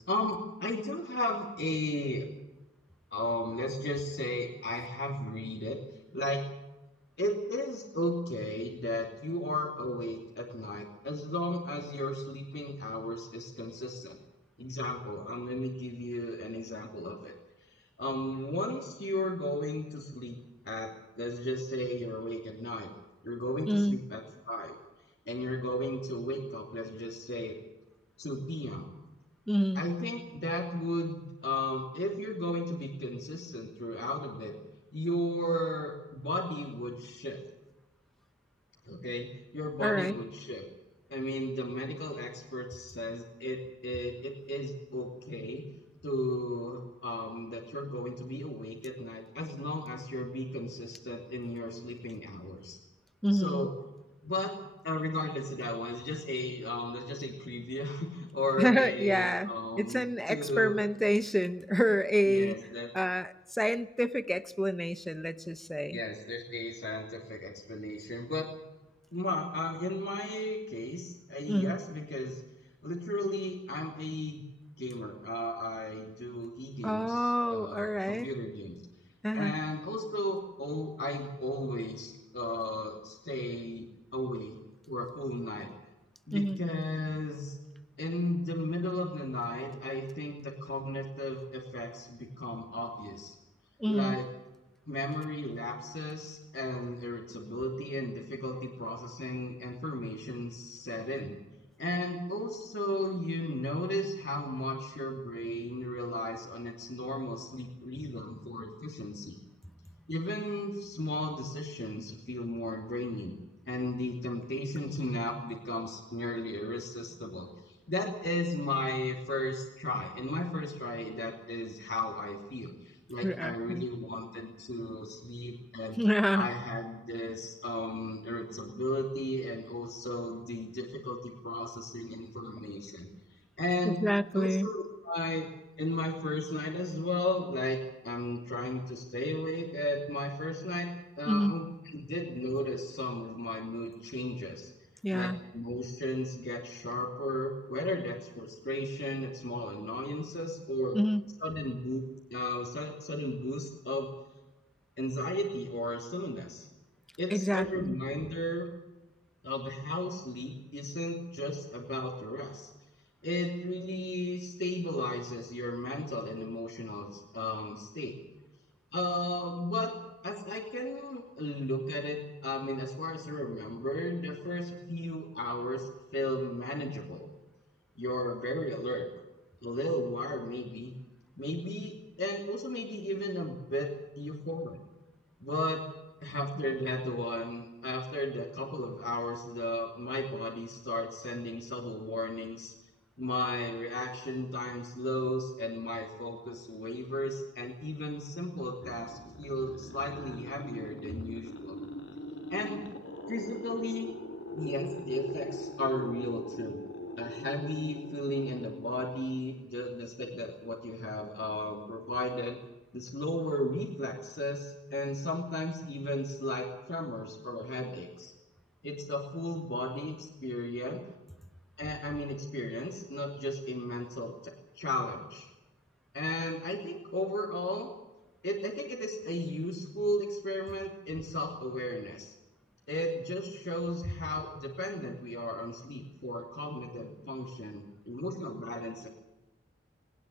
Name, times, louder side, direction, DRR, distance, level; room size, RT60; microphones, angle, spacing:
voice 1, 0.0-2.2 3.1-5.8 6.1-6.4 7.2-14.2 14.6-17.3 18.0-20.4 20.6-20.9 21.2-22.9 23.2-24.2 24.5-24.7 25.3-27.6 28.2-28.9 29.7-34.5 34.9-37.4 38.8-40.6 41.1-45.7 46.0-52.8 53.3-53.7 54.2-54.5 54.8-60.7 62.3-62.9 65.9-68.5 69.1-72.4 72.8-74.4 74.8-78.8 79.3-84.6 84.9-85.7 86.3-87.6 88.0-93.3 93.9-94.3 94.9-101.4 101.8-109.4 110.1-113.3 113.7-126.0 126.3-133.1 133.6-134.0 134.3-135.5 135.8-137.8 138.0-140.9 141.2-141.6 141.9-144.7 145.1-151.0 151.4-152.0 152.3-154.1 155.0-156.7 157.2-158.7 159.4-162.7 163.2-168.1 168.9-169.9 170.2-177.3 178.0-179.1 179.6-180.9 181.4-183.9 184.2-184.8 185.4-185.8 186.2-192.7 193.2-201.8 202.5-202.8 203.3-204.1 204.5-206.8 207.2-212.6 212.9-218.3 218.8-221.0 221.8-225.5 226.1-227.9 228.4-232.3 232.9-239.1, left 1 dB, 60° left, 0 dB, 2.8 m, -35 dB
voice 2, 23.7-24.0 29.5-29.8 39.8-40.2 53.2-53.7 58.6-62.6 62.9-66.0 71.5-71.8 76.8-78.3 79.2-79.6 86.3-86.6 93.8-94.2 123.2-123.8 126.0-126.5 134.0-134.7 141.3-141.6 145.0-145.4 150.9-151.3 157.3-158.0, equal, ahead, 13 dB, 0.8 m, -28 dB
sound 1, 198.6-209.7, left 1 dB, 85° left, 3.4 m, -42 dB
20.0 x 19.0 x 8.6 m, 1.0 s
head